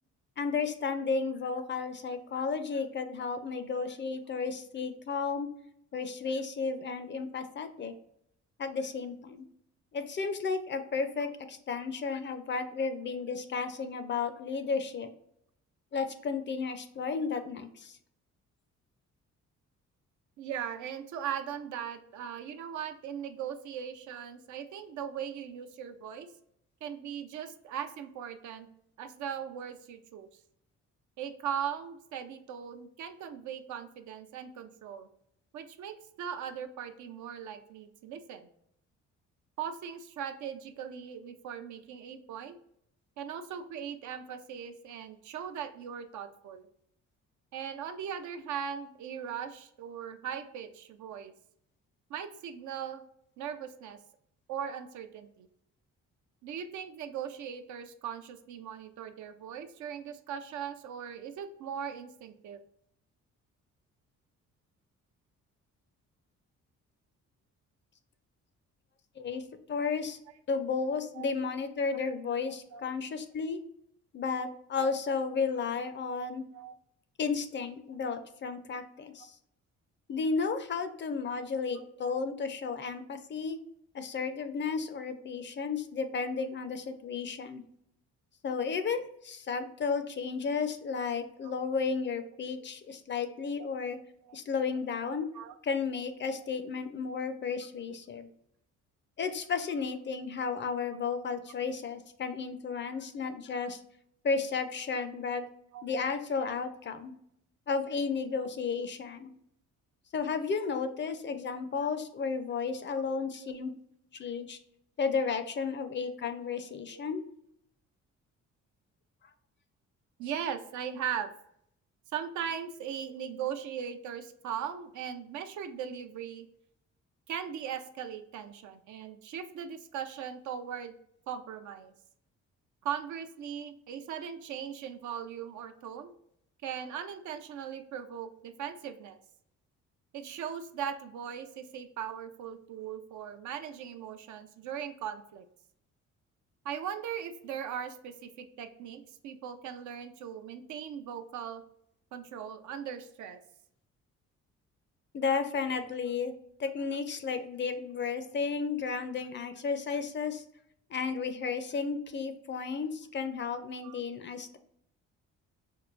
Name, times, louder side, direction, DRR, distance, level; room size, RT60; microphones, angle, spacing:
voice 1, 0.4-5.5 5.9-7.9 8.6-9.5 9.9-15.1 15.9-18.0 69.2-69.4 69.7-70.2 70.5-73.6 74.1-76.4 77.2-79.3 80.1-83.6 83.9-87.6 88.4-94.0 94.3-95.3 95.6-98.3 99.2-103.8 104.2-105.4 105.8-107.1 107.7-109.3 110.1-113.7 114.2-114.6 115.0-117.2 155.1-156.3 156.6-160.4 160.9-164.6, left 5 dB, 40° left, 9 dB, 0.5 m, -33 dB
voice 2, 20.4-26.3 26.8-28.7 29.0-30.3 31.2-35.1 35.5-38.5 39.6-42.6 43.2-46.7 47.5-51.3 52.1-53.0 53.4-54.0 54.5-55.5 56.4-62.6 71.1-71.3 72.5-72.8 74.8-74.9 76.1-76.7 81.7-81.8 91.4-91.6 93.6-93.7 94.3-94.4 95.1-95.5 105.7-105.8 112.7-113.2 116.9-117.0 120.2-121.3 122.1-126.5 127.3-130.9 131.3-131.9 132.8-136.1 136.6-139.2 140.1-145.4 146.6-151.6 152.1-153.4 163.8-164.0, right 8 dB, 75° right, 8 dB, 0.5 m, -39 dB
4.6 x 2.2 x 2.4 m, 0.72 s
cardioid pair, 90°, 30 cm